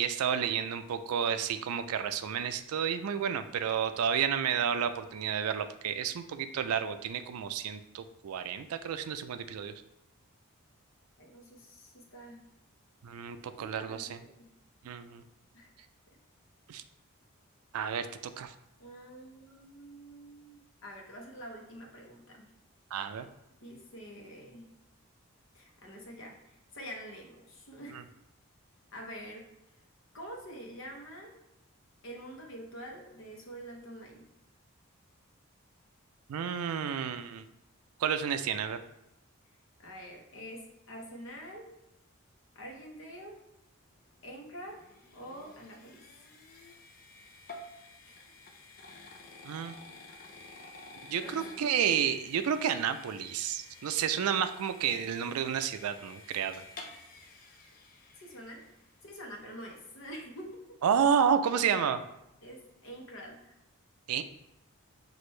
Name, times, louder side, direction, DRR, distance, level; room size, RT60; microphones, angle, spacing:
voice 1, 0.0-9.7 13.0-14.2 14.8-15.2 16.7-16.8 17.7-18.1 18.4-18.5 22.9-23.3 27.9-28.0 36.3-37.5 38.0-38.8 49.4-49.7 51.1-56.6 60.8-62.0 64.1-64.2, right 8 dB, 85° right, 10 dB, 0.4 m, -31 dB
voice 2, 11.2-12.4 13.6-14.5 15.5-15.7 18.8-22.5 23.6-24.7 25.5-28.0 28.9-29.5 30.1-31.4 32.0-34.3 39.8-41.7 42.5-43.4 44.2-44.8 45.1-46.1 48.0-48.1 51.2-52.0 58.2-58.6 59.0-60.8 62.4-63.6, equal, 60° left, 0 dB, 0.9 m, -46 dB
sound 1, 44.0-59.2, left 3 dB, 40° left, 0.5 m, -52 dB
6.2 x 2.5 x 3.1 m, 0.88 s
head